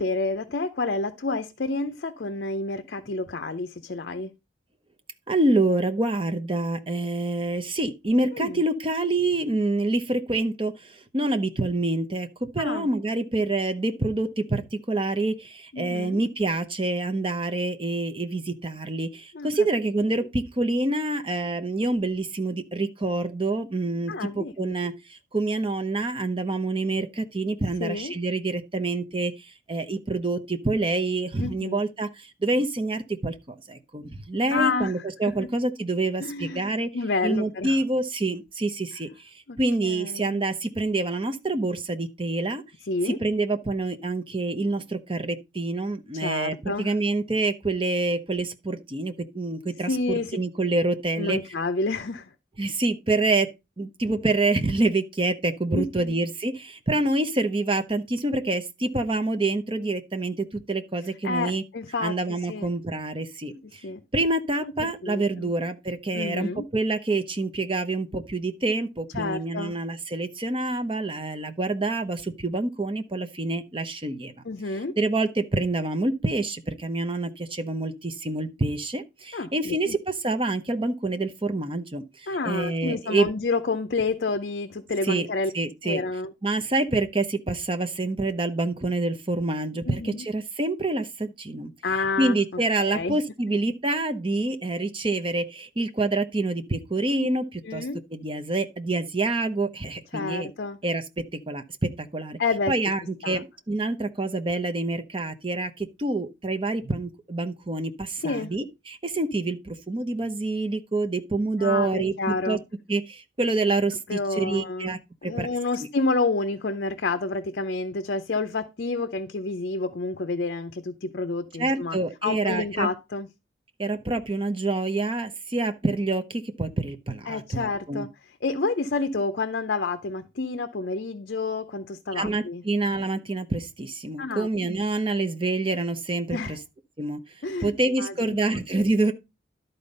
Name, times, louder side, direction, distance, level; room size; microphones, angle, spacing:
voice 1, 0.0-4.3 8.3-8.6 12.6-12.9 15.7-16.2 19.3-19.5 24.1-24.7 27.8-28.1 31.4-31.8 34.5-34.9 35.2-35.5 36.2-37.8 39.5-39.6 39.8-40.4 42.9-43.2 46.1-46.9 49.9-50.4 51.2-52.3 55.7-56.2 61.2-62.7 63.8-64.0 64.6-65.5 66.1-66.6 69.1-69.8 74.4-75.0 79.3-80.0 82.3-85.5 85.8-86.3 89.9-90.3 91.8-92.4 92.8-93.2 97.6-98.0 100.1-100.8 102.4-102.7 103.2-103.4 108.2-108.5 111.6-112.6 114.1-114.9 115.2-123.3 127.3-128.1 128.4-132.6 134.2-134.5 136.3-136.6 137.4-137.7 138.0-138.4, left 3 dB, 55° left, 0.6 m, -29 dB
voice 2, 5.3-36.9 37.2-42.6 43.0-51.4 52.6-53.5 53.8-61.6 62.0-63.8 64.1-74.3 75.0-83.3 85.0-85.3 85.5-86.0 86.4-91.7 92.2-97.5 97.7-97.8 98.1-100.5 100.8-102.4 102.7-112.6 112.9-115.5 121.6-122.9 123.8-128.1 132.1-136.6 137.0-137.2 137.6-139.1, right 2 dB, 25° right, 0.8 m, -27 dB
11.5 x 4.1 x 5.3 m
head